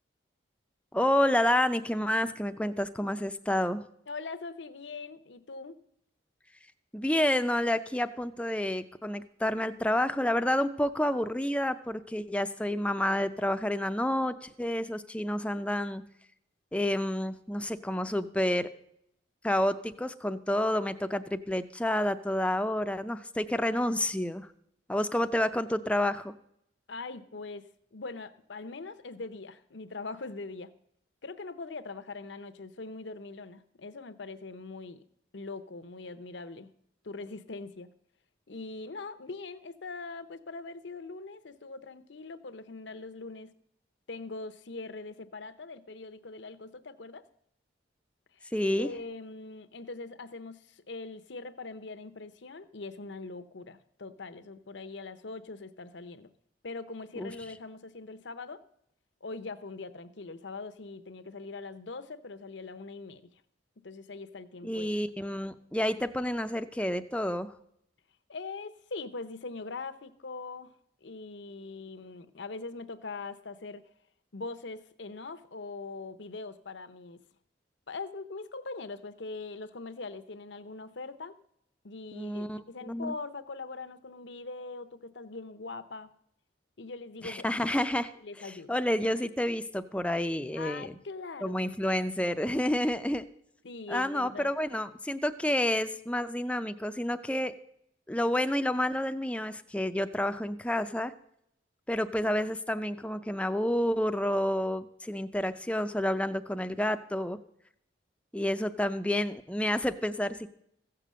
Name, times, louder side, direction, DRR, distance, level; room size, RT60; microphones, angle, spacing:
voice 1, 0.9-3.8 6.9-16.0 16.7-18.7 19.4-24.5 24.9-26.3 48.5-48.9 57.2-57.3 64.6-67.5 82.1-83.1 87.2-88.1 88.4-90.9 91.4-93.2 93.9-97.5 98.1-101.1 101.9-107.4 108.3-110.5, left 1 dB, 5° left, 9 dB, 0.5 m, -29 dB
voice 2, 4.1-5.8 26.9-27.6 27.9-30.7 31.2-35.0 35.3-36.7 37.0-37.9 38.5-43.5 44.1-47.2 48.8-56.3 56.6-58.6 59.2-63.3 63.8-64.9 68.3-70.7 71.0-73.8 74.3-77.2 77.9-81.3 81.8-86.1 86.8-87.5 88.2-88.8 90.6-91.8 92.5-92.7 93.6-94.5, left 3 dB, 70° left, 13 dB, 0.8 m, -42 dB
15.0 x 6.8 x 7.5 m, 0.74 s
head